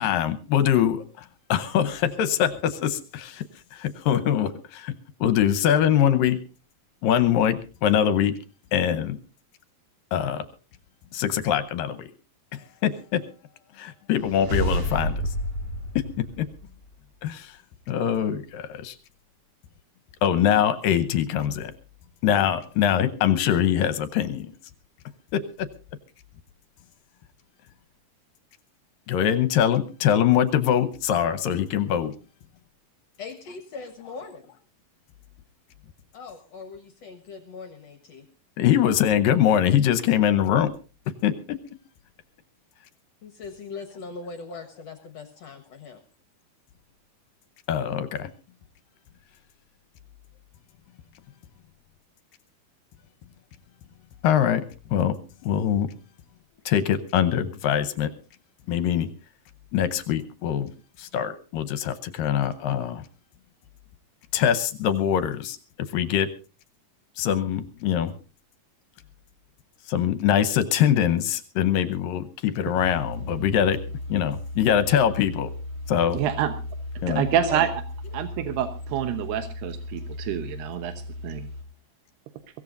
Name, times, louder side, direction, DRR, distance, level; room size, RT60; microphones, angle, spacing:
voice 1, 0.0-3.4 3.7-4.9 5.2-6.4 7.0-8.4 8.7-9.2 10.1-10.4 11.1-12.1 12.5-13.2 13.8-15.2 16.0-16.5 17.2-17.6 17.9-19.0 20.2-21.7 22.2-24.5 25.3-25.7 29.1-32.2 38.6-40.7 41.2-41.6 47.7-48.3 54.2-54.6 54.9-55.2 55.4-55.9 56.7-58.1 58.7-59.1 59.7-60.7 61.0-63.0 64.3-65.6 65.9-66.3 67.2-68.1 69.9-73.8 74.1-75.5 75.9-76.2 77.0-77.3, left 9 dB, 75° left, 12 dB, 2.3 m, -23 dB
sound 1, 14.2-16.9, equal, 65° right, 6.7 m, -29 dB
voice 2, 33.2-34.5 36.1-38.3 43.2-46.0 77.4-77.7 78.0-78.2, left 4 dB, 60° left, 7 dB, 1.9 m, -40 dB
sound 2, 72.8-81.6, left 2 dB, 45° right, 2.6 m, -36 dB
voice 3, 76.1-76.5 77.1-77.7 78.1-80.9 81.2-81.5, right 10 dB, 90° right, 8 dB, 3.2 m, -27 dB
23.5 x 16.5 x 2.6 m, 0.33 s
omnidirectional pair, 4.5 m